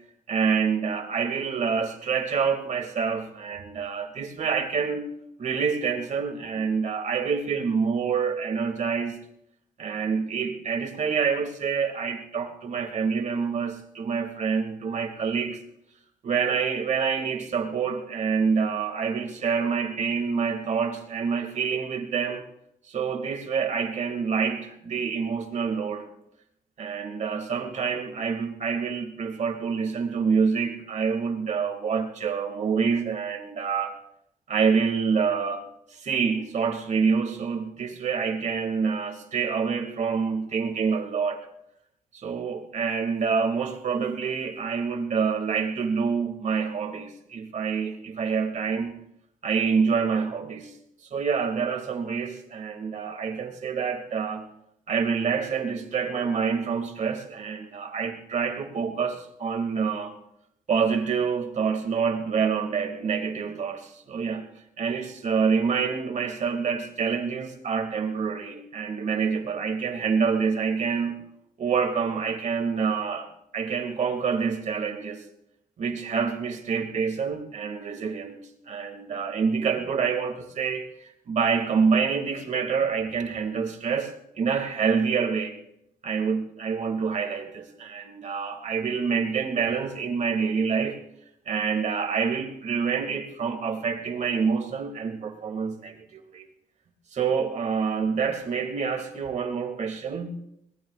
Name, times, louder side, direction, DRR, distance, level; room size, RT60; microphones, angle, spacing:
voice 1, 0.3-5.0 5.4-9.2 9.8-15.6 16.2-22.5 22.8-26.1 26.8-34.0 34.5-35.6 35.9-41.5 42.1-48.9 49.4-54.5 54.9-60.2 60.7-64.5 64.8-71.2 71.6-73.3 73.5-75.2 75.8-78.4 78.7-85.6 86.0-91.0 91.5-96.5 97.1-100.4, right 6 dB, 55° right, 4 dB, 2.2 m, -27 dB
22.5 x 19.0 x 2.4 m, 0.78 s
cardioid pair, 95°, 15 cm